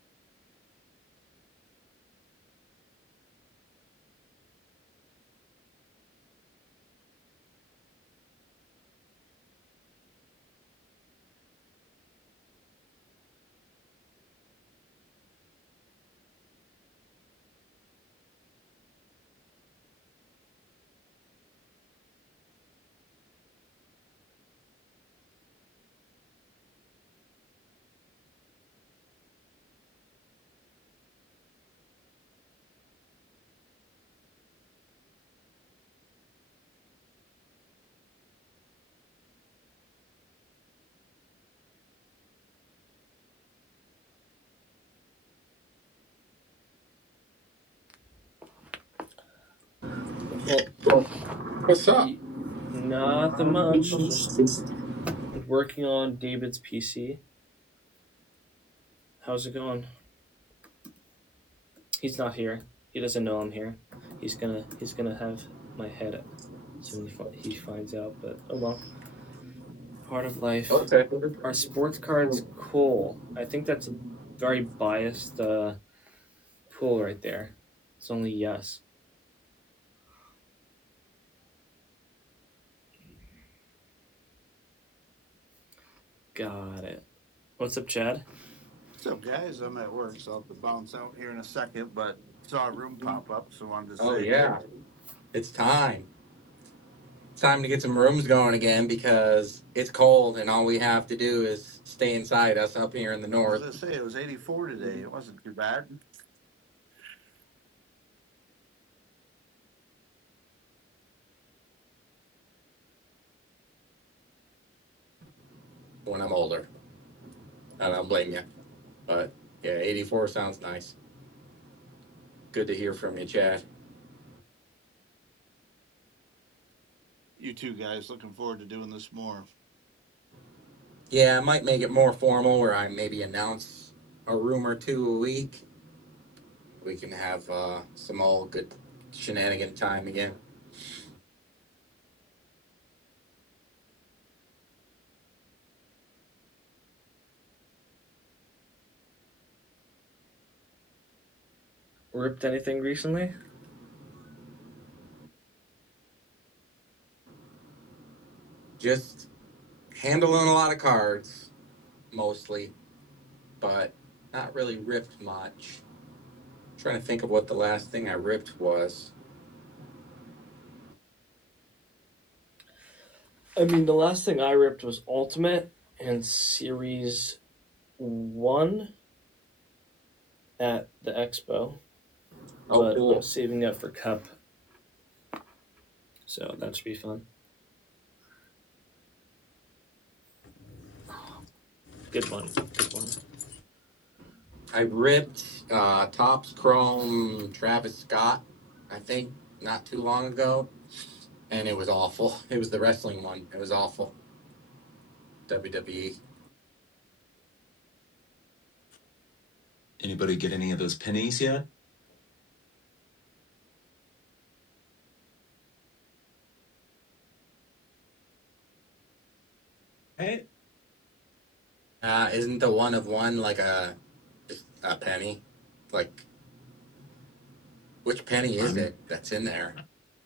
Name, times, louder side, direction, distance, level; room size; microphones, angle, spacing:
voice 1, 49.8-50.6 50.8-55.4 64.0-71.8 72.1-72.4 73.3-74.5 74.9-75.4 93.0-93.2 94.0-94.8 95.3-96.0 97.3-103.6 104.8-104.9 116.1-116.7 117.2-118.5 119.1-119.3 119.6-120.9 122.5-123.9 131.1-133.9 134.3-135.6 136.8-138.6 139.1-140.4 140.7-141.1 153.7-155.3 158.8-159.3 159.9-161.5 162.1-162.7 163.6-163.9 164.3-170.9 182.4-183.2 194.2-194.3 194.7-198.4 198.9-199.3 199.6-204.1 205.5-206.2 222.0-223.9 224.5-225.4 225.9-226.0 228.1-229.8, right 3 dB, 60° right, 1.0 m, -27 dB
voice 2, 52.7-53.9 55.1-57.2 59.2-59.9 62.0-62.6 62.9-63.7 64.2-65.4 65.8-66.2 66.9-67.1 67.4-68.8 70.1-70.7 71.4-72.3 72.6-74.0 74.4-75.7 76.7-77.5 78.0-78.8 86.4-87.0 87.6-88.2 152.1-153.4 173.6-175.7 176.0-177.3 178.0-178.9 180.6-181.8 182.8-184.3 186.3-187.2 191.1-191.4 192.1-192.5, equal, 10° right, 0.4 m, -29 dB
voice 3, 89.0-92.1 92.5-94.6 103.4-106.0 107.0-107.2 127.4-129.5, right 5 dB, 80° right, 0.4 m, -35 dB
voice 4, 190.6-191.5 191.9-193.6, left 6 dB, 90° left, 0.6 m, -36 dB
voice 5, 210.0-211.6 220.2-220.4 228.6-228.9 229.8-229.9, left 3 dB, 50° left, 0.4 m, -29 dB
2.2 x 2.1 x 3.2 m
head